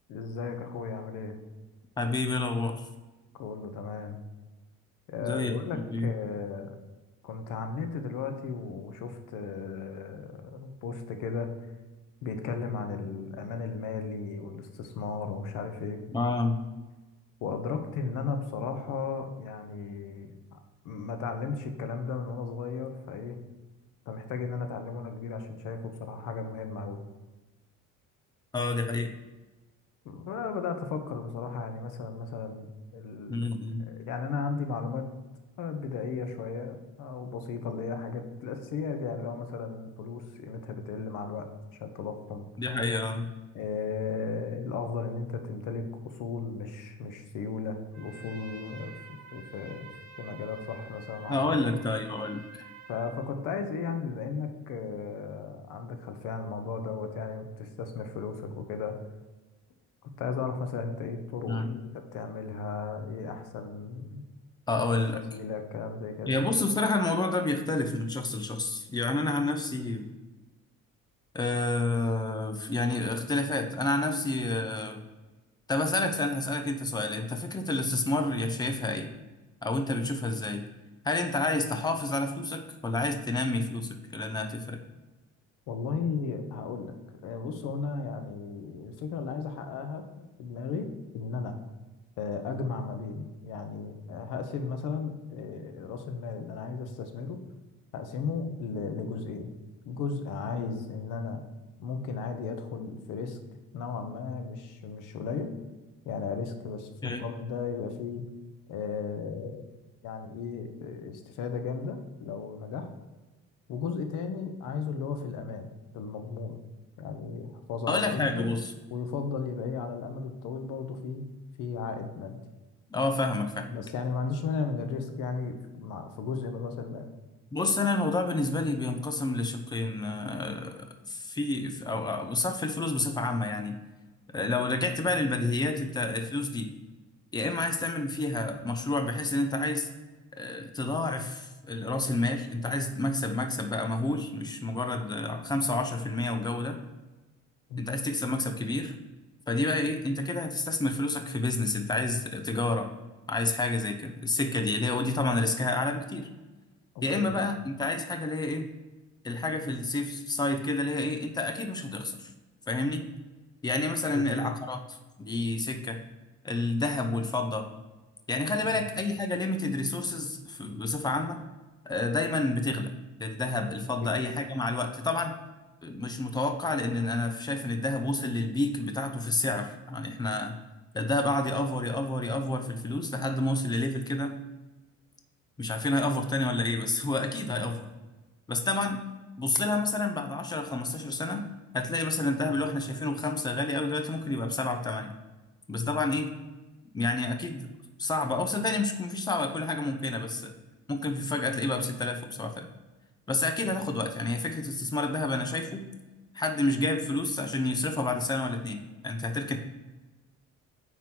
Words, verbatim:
ازيك يا اخويا عامل ايه؟ حبيبي، إيه الأخبار؟ كله تمام. أه زي بقول لك الفل. أه كنت على النت دلوقتي وشفت أه بوست كده بيتكلم عن الأمان المالي والاستثمار ومش عارف ايه. آه. وأدركت إن أنا بصراحة يعني ما اتعلمتش الكلام ده من وأنا صغير فايه، فمحتاج إن أنا أتعلمه وأنا كبير عشان شايفه بصراحة حاجة مهمة أوي. آه، دي حقيقة. فبدأت أفكر بصراحة، يعني مثلا مثلا ال... م-م. يعني أنا عندي معلومات بدائية شوية أو بسيطة، اللي هي حاجات الأساسيات، يعني لو مثلا الفلوس قيمتها بتقل مع الوقت عشان التضخم. دي حقيقة. آه. آه، الأفضل إن أنت تمتلك أصول مش مش سيولة. الأصول في في في في مجالات صح مثلا أقول عقارات. لك طيب أقول لك. ف- فكنت عايز إيه، يعني بما إنك آه، عندك خلفية عن الموضوع دوت، يعني بتستثمر فلوسك وكده. كنت عايز أعرف مثلا أنت إيه الطرق اللي آه. أنت بتعملها، إيه أحسن أقول لك. وسيلة، كلام زي كده. هي بص، بصراحة الموضوع ده بيختلف من شخص لشخص. يعني أنا عن نفسي، آه يعني اختلافات. أنا عن نفسي، آه طب أسألك سؤال، هسألك أنت سؤال. أنت فكرة الاستثمار يا شايفها إيه؟ أو أنت بتشوفها إزاي؟ هل أنت عايز تحافظ على فلوسك ولا عايز تنمي فلوسك؟ لأنها تفرق. والله هقول لك. آه، بص، هو أنا يعني الفكرة اللي عايز أحققها في دماغي إن أنا آه، أجمع ما بين، يعني آه، هقسم مثلا آه، رأس المال اللي أنا عايز أستثمره، هقسمه ل- لجزئين. جزء عايز إن أنا ممكن عادي أدخل في ريسك نوعا ما مش مش قليل، يعني ريسك بس في مقابل إيه؟ ده يبقى فيه آه، يعني إيه آه، استفادة جامدة لو نجحت. وجزء تاني عايزه اللي هو في الأمان، في المضمون، يعني حفاظا أقول لك على حاجة، ريسكي. بص. ويفضل يبقى إيه على الأمد الطويل برضه في في عائد مادي. أه، فاهمك بس فاهمك. يعني ما عنديش مانع من الريسك، يعني في مع- في جزء من رأس المال. بص، انا الموضوع بالنسبه لي بينقسم لشقين. آه، في في- او او صرف الفلوس بصفه عامه يعني. آه، لو رجعت بقى للبديهيات، انت الفلوس دي يا اما عايز تعمل فيها مشروع بحيث ان انت عايز آه، تضاعف راس المال. انت عايز مكسب مكسب بقى مهول، مش مجرد آه، خمسة وعشرة في المية والجو ده. انت عايز تكسب مكسب كبير. فدي بقى ايه، انت كده هتستثمر فلوسك في بيزنس. انت عايز تجاره، عايز حاجه زي كده. السكه دي اللي هي، ودي طبعا ريسكها اعلى بكتير. يا اما أوكي. بقى انت عايز حاجه اللي هي ايه، الحاجه في السيف سايد كده، اللي هي ايه، انت اكيد مش هتخسر. فاهمني؟ يعني مثلا أوكي. العقارات دي سكه، الذهب والفضه. يعني خلي بالك، اي حاجه ليميتد ريسورسز بصفه عامه آه، دايما بتغلى. الذهب، الفضه، أكيد. اي حاجه مع الوقت طبعا. مش متوقع، لان انا شايف ان الذهب وصل للبيك بتاعته في السعر. يعني احنا الذهب قعد يأفور يأفور يأفور في الفلوس لحد ما وصل لليفل كده. مش عارفين هيأفور تاني ولا ايه، بس هو اكيد هيأفور. بس طبعا بص لها مثلا بعد عشرة خمستاشر سنه، هتلاقي مثلا الذهب اللي احنا شايفينه بخمسه غالي قوي دلوقتي ممكن يبقى بسبعه بثمانيه. بس طبعا ايه، يعني اكيد صعبه، او صدقني مش مفيش صعبه، كل حاجه ممكنه. بس ممكن في فجاه تلاقيه بقى ب ستة آلاف وب سبعة آلاف. بس اكيد هتاخد وقت. يعني هي فكره استثمار الذهب انا شايفه حد مش جايب فلوس عشان يصرفها بعد سنه ولا اتنين. يعني انت هتركن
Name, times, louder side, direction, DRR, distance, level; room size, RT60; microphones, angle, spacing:
voice 1, 0.1-1.4 3.3-4.2 5.1-6.8 7.2-11.5 12.2-16.0 17.4-20.6 20.8-23.4 24.1-27.0 30.0-33.5 33.9-35.0 35.6-41.5 41.8-42.5 43.5-49.9 50.2-51.8 52.9-58.9 60.0-64.2 65.3-66.4 85.7-91.6 92.2-97.4 97.9-99.5 99.8-101.4 101.8-103.4 103.7-105.5 106.0-108.2 108.7-109.6 110.0-112.9 113.7-116.6 117.0-118.5 118.9-121.3 121.6-122.4 123.7-127.1 147.7-147.8 156.9-157.4 164.1-164.3 168.6-168.8 174.0-174.2 187.5-187.6 192.5-192.6 195.8-195.9, left 5 dB, 85° left, 6 dB, 1.1 m, -35 dB
voice 2, 2.0-2.9 5.2-6.1 16.1-16.6 28.5-29.1 33.3-33.8 42.6-43.3 51.3-52.6 61.4-61.7 64.7-65.2 66.3-70.1 71.3-75.0 75.7-79.1 79.6-80.7 81.0-84.8 107.0-107.2 117.9-118.7 122.9-123.7 127.5-133.8 134.3-136.7 137.3-139.9 140.4-146.8 147.8-148.9 149.5-152.9 153.3-156.3 157.0-158.7 159.2-162.3 162.7-163.0 163.6-166.0 166.4-167.7 168.3-171.4 171.9-172.9 173.2-175.4 175.8-180.5 180.9-184.4 185.6-187.9 188.5-189.0 189.4-191.5 191.7-195.1 195.7-196.3 196.9-197.7 198.0-200.5 200.9-202.7 203.3-205.9 206.3-209.6, left 2 dB, 15° left, 6 dB, 0.6 m, -29 dB
Trumpet, 47.9-53.3, right 4 dB, 70° right, 2.0 m, -49 dB
9.3 x 3.1 x 6.0 m, 1.1 s
cardioid pair, 155°, 30 cm